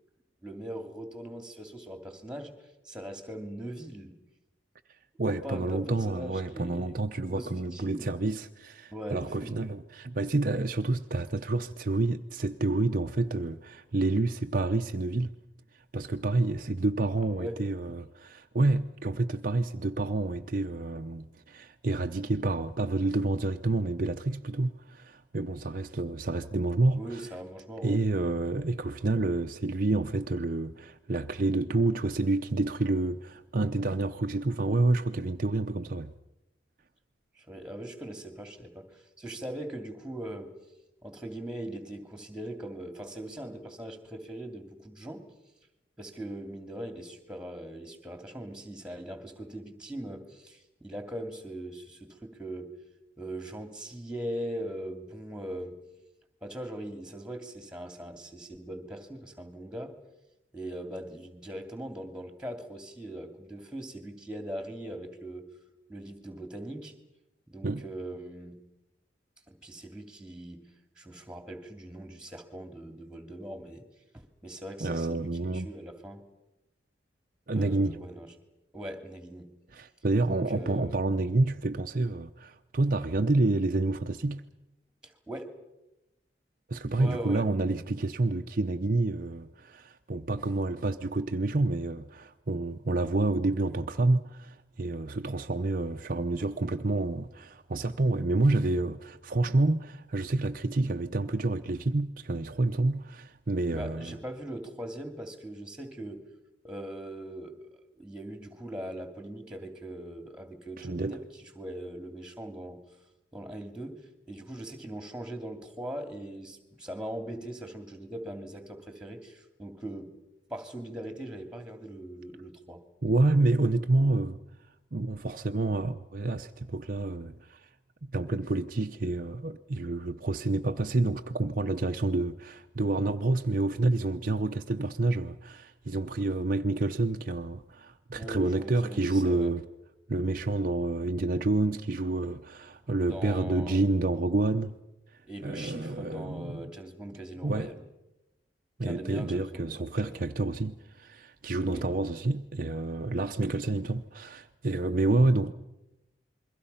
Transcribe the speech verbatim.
Le meilleur retournement de situation sur un personnage, ça reste quand même Neuville. On Ouais, parle pas pendant d'un longtemps, euh, personnage ouais, pendant longtemps, qui tu le vois pose comme le boulet de fictif. service, Ouais. alors qu'au final, bah, tu sais, t'as- surtout, t'as, t'as toujours cette théorie, cette théorie de, en fait, euh, l'élu, c'est pas Harry, c'est Neville. Parce que pareil, ses deux parents Ah ont ouais? été, euh, ouais, qu'en fait, pareil, ses deux parents ont été euh, éradiqués par, pas Voldemort directement, mais Bellatrix plutôt. Mais bon, ça reste, ça reste des mange-morts. Oui, c'est un mange-mort, ouais. Et, euh, et qu'au final, euh, c'est lui, en fait, le, la clé de tout. Tu vois, c'est lui qui détruit le, un des derniers Horcruxes et tout. Enfin, ouais, ouais, je crois qu'il y avait une théorie un peu comme ça, ouais. Je, ah ouais, je connaissais pas, je savais pas. Parce que je savais que du coup, euh, entre guillemets, il était considéré comme. euh, Enfin, c'est aussi un des personnages préférés de beaucoup de gens. Parce que mine de rien, il est super, euh, il est super attachant, même si ça, il a un peu ce côté victime. euh, Il a quand même ce, ce- ce truc euh, euh, gentillet, euh, bon. euh, Enfin, tu vois, genre, il- ça se voit que c'est c'est un- c'est un- c'est- c'est une bonne personne, que c'est un bon gars. Et euh, bah, di- directement, dans, dans le quatre aussi, euh, la Coupe de Feu, c'est lui qui aide Harry avec le, le livre de botanique. Donc, Hmm. euh, et puis c'est lui qui. Je ne me rappelle plus du nom du serpent de, de Voldemort, mais, mais c'est vrai que c'est c'est lui qui le Euh, tue à la fin. Euh, Nagini. ouais, non, je- ouais, Nagini. D'ailleurs, en, Donc, en par- en euh, parlant de Nagini, tu me fais penser. euh, toi, t'as regardé les, les Animaux Fantastiques? ouais, Parce que pareil, du ouais, coup, là, ouais. on a l'explication de qui est Nagini. euh, bon, pas comment elle passe du côté méchant, mais euh, on, on la voit au début en tant que femme et euh, se transformer euh, au fur et à mesure complètement en, en serpent. Ouais. Mais moi, j'avais. euh, franchement, je sais que la critique avait été un peu dure avec les films, parce qu'il y en a eu trois, il me semble. Mais Bah, euh, j'ai pas vu le troisième parce que je sais que euh, il y a eu du coup la, la polémique avec, euh, avec euh, Johnny Johnny Depp. Depp qui jouait euh, le méchant dans, dans le un et le deux. Et du coup, je sais qu'ils l'ont changé dans le trois et c- ça m'a embêté, sachant que Johnny Depp est un de mes acteurs préférés. Donc, euh, par solidarité, j'avais pas regardé le, le, le trois. Ouais, mais honnêtement, euh, bon, forcément, euh, ouais, à cette époque-là, euh, t'es en pleine politique et, euh, et le, le procès n'est pas passé, donc je peux comprendre la direction de, de Warner Bros. Mais au final, ils ont bien recasté le personnage. euh, Ils ont pris euh, Mike Mickelson, qui est un très très Ouais, bon acteur, qui joue Joe, ouais. le, le méchant dans euh, Indiana Jones, qui joue euh, le père de Jean Dans... dans Rogue One. Et le chiffre Euh, dans euh, James Bond Casino ouais, Royale, qui est un et des d'ailleurs meilleurs James d'ailleurs Bond que son d'ailleurs. frère, qui est acteur aussi, qui joue dans Oui. Star Wars aussi, et euh, Lars Mikkelsen, il me semble. Et, euh, mais ouais, ouais, donc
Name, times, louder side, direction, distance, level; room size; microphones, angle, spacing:
voice 1, 0.4-2.5 2.8-4.1 5.2-7.0 7.2-8.1 8.9-9.5 17.2-17.6 26.9-28.0 37.4-40.5 41.0-45.2 46.0-52.7 53.2-55.8 56.4-59.9 60.5-65.4 65.9-66.9 67.5-68.6 69.5-70.6 71.0-73.8 74.4-76.2 77.5-78.3 78.7-79.5 80.3-80.9 85.0-85.5 87.0-87.5 103.7-106.2 106.6-107.5 107.9-111.2 111.6-112.8 113.3-114.0 114.3-120.1 120.5-122.8 138.1-139.5 143.0-143.8 145.2-147.8 148.9-150.2 151.7-151.8, right 1 dB, 5° right, 2.7 m, -40 dB
voice 2, 5.2-15.3 15.9-27.2 27.8-36.1 67.6-67.8 74.8-75.7 77.5-78.0 79.7-84.5 86.7-104.2 110.8-111.2 123.0-124.4 124.9-127.6 128.0-139.6 140.1-144.8 145.4-146.7 147.4-147.7 148.8-155.5, right 2 dB, 50° right, 0.7 m, -28 dB
28.5 x 22.5 x 5.7 m
head